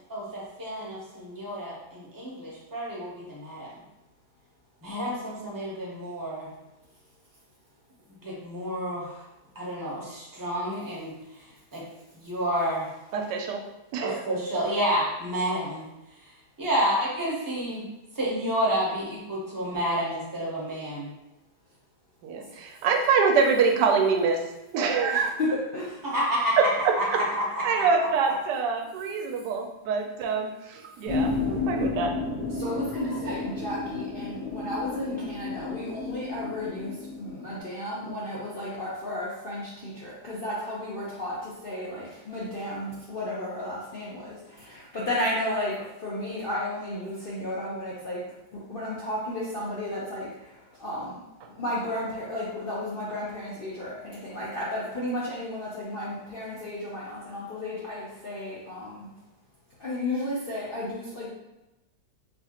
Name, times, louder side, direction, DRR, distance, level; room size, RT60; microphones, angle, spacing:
voice 1, 0.1-3.7 4.8-6.5 8.2-9.2 9.5-11.1 11.7-11.8 12.1-12.9 14.0-15.9 16.6-17.8 18.2-21.1 26.0-27.9 33.3-33.4, equal, 20° right, -6 dB, 0.5 m, -29 dB
voice 2, 13.1-13.6 13.9-14.2 22.2-24.4 24.7-25.3 26.6-26.9 27.6-32.1, right 5 dB, 85° right, 4 dB, 1.2 m, -25 dB
voice 3, 25.1-26.0 32.5-48.2 48.5-51.2 51.6-59.1 59.8-61.3, left 1 dB, 60° left, -8 dB, 0.6 m, -33 dB
sound 1, 31.0-37.6, left 4 dB, 85° left, 1.5 m, -32 dB
4.3 x 2.4 x 2.9 m, 0.96 s
omnidirectional pair, 1.8 m